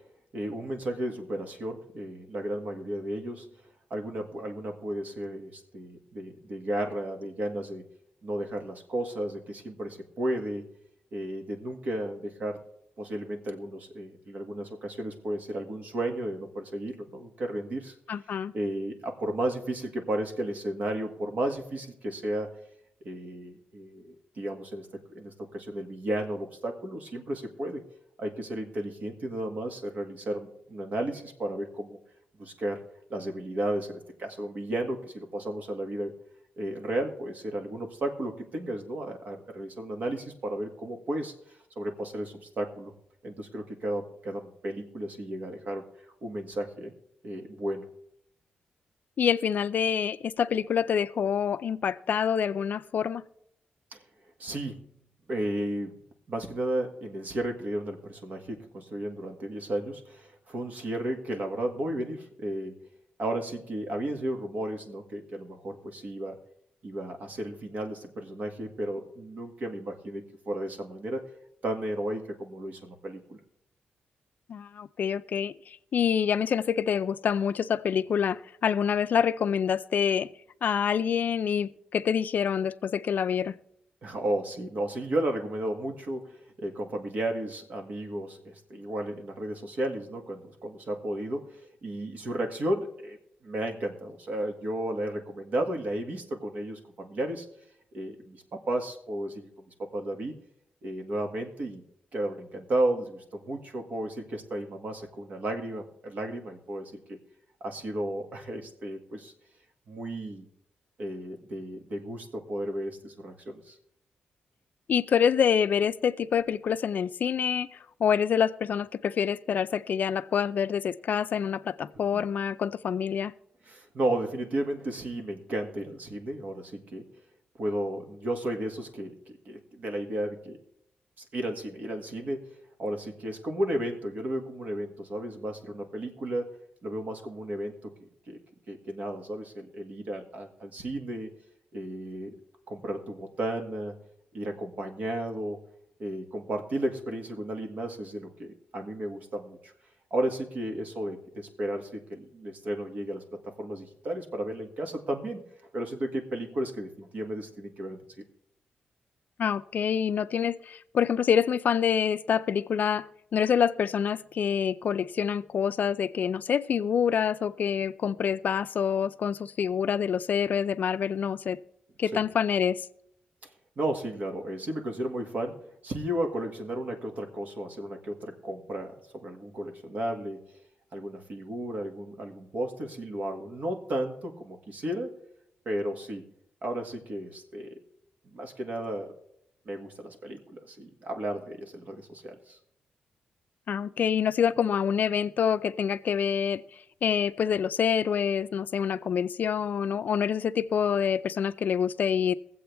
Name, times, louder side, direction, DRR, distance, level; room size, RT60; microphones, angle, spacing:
voice 1, 0.3-3.5 3.9-7.8 8.2-10.7 11.1-12.6 13.0-17.9 18.5-22.5 23.0-27.8 28.2-32.0 32.4-32.8 33.1-36.1 36.6-42.9 43.2-45.8 46.2-46.9 47.2-47.9 53.9-54.0 54.4-54.8 55.3-55.9 56.3-62.8 63.2-66.4 66.8-71.2 71.6-73.4 84.0-93.2 93.4-97.5 97.9-100.3 100.8-101.8 102.1-107.2 107.6-109.3 109.9-110.5 111.0-113.8 122.1-122.2 123.7-127.1 127.6-130.6 131.3-137.9 138.3-138.4 138.7-141.3 141.7-142.3 142.7-144.0 144.3-145.6 146.0-149.7 150.1-155.4 155.7-158.0 172.1-172.2 173.8-180.4 180.9-185.1 185.7-186.2 186.6-187.7 188.2-189.1 189.7-192.6, right 1 dB, 55° right, 3 dB, 2.0 m, -33 dB
voice 2, 18.1-18.5 49.2-53.2 74.5-80.3 80.6-83.6 114.9-123.3 159.4-163.1 163.3-171.6 172.0-172.9 193.7-196.6 197.0-202.3, left 7 dB, 60° left, 14 dB, 0.4 m, -26 dB
22.5 x 7.8 x 3.4 m, 0.76 s
cardioid pair, 120°, 3 cm